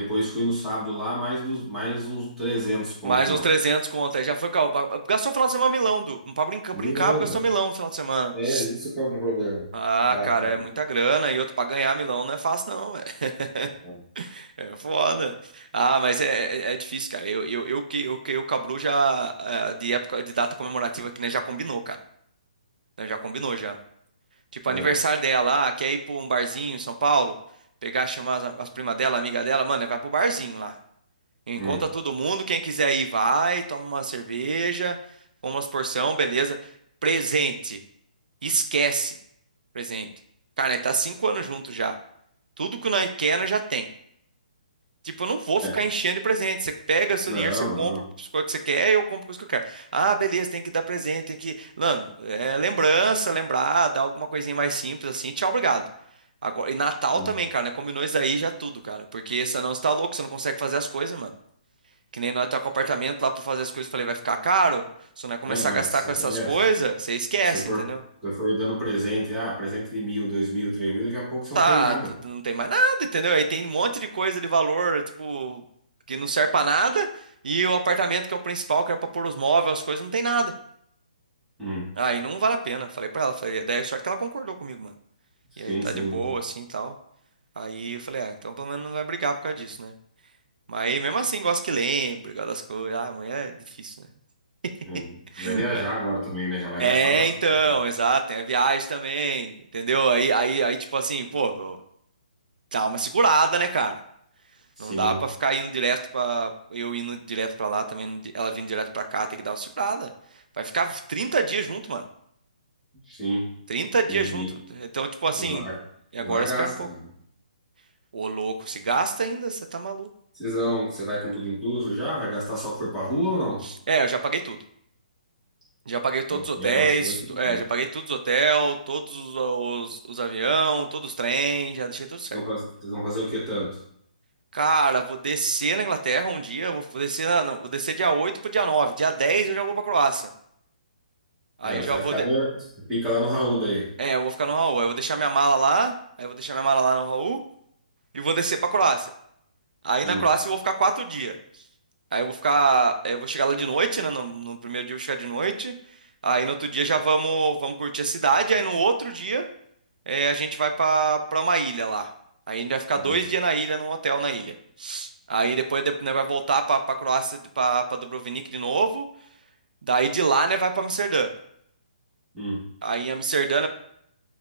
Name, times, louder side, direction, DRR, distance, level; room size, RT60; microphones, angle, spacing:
voice 1, 0.0-3.5 6.7-7.4 8.3-9.7 10.1-10.7 13.8-14.0 24.7-24.9 31.6-31.8 45.6-45.7 47.3-48.0 57.1-57.3 65.5-66.6 67.5-67.9 68.2-72.1 81.6-81.9 85.5-86.3 94.9-97.3 104.8-105.2 113.1-113.5 114.1-114.5 115.4-115.8 116.2-117.0 120.4-123.6 126.3-127.6 132.3-133.8 141.6-143.9 150.0-150.3 163.0-163.2 172.3-172.6, right 1 dB, 5° right, -9 dB, 0.8 m, -28 dB
voice 2, 3.0-8.7 9.7-13.7 14.2-22.0 23.0-23.8 24.6-27.4 27.8-30.8 31.5-35.0 35.4-36.6 37.0-37.8 38.4-39.1 39.7-40.1 40.6-41.9 42.6-43.9 45.0-47.9 48.2-55.8 56.4-61.3 62.1-64.8 65.2-68.0 71.5-72.0 72.2-75.6 76.1-77.1 77.4-80.5 82.0-84.9 85.6-86.9 87.6-89.9 90.7-94.0 95.3-95.8 96.8-101.8 102.7-104.0 104.8-110.1 110.6-112.0 113.7-115.6 116.1-116.9 118.1-120.1 123.6-124.6 125.9-132.4 134.5-140.3 141.6-142.3 144.0-147.4 148.1-149.1 149.8-151.3 152.1-155.7 156.2-159.5 160.1-162.1 162.5-169.1 169.9-171.3 172.8-173.7, right 4 dB, 80° right, 7 dB, 0.3 m, -25 dB
4.9 x 2.0 x 2.2 m, 0.68 s
hypercardioid pair, 175°, 5 cm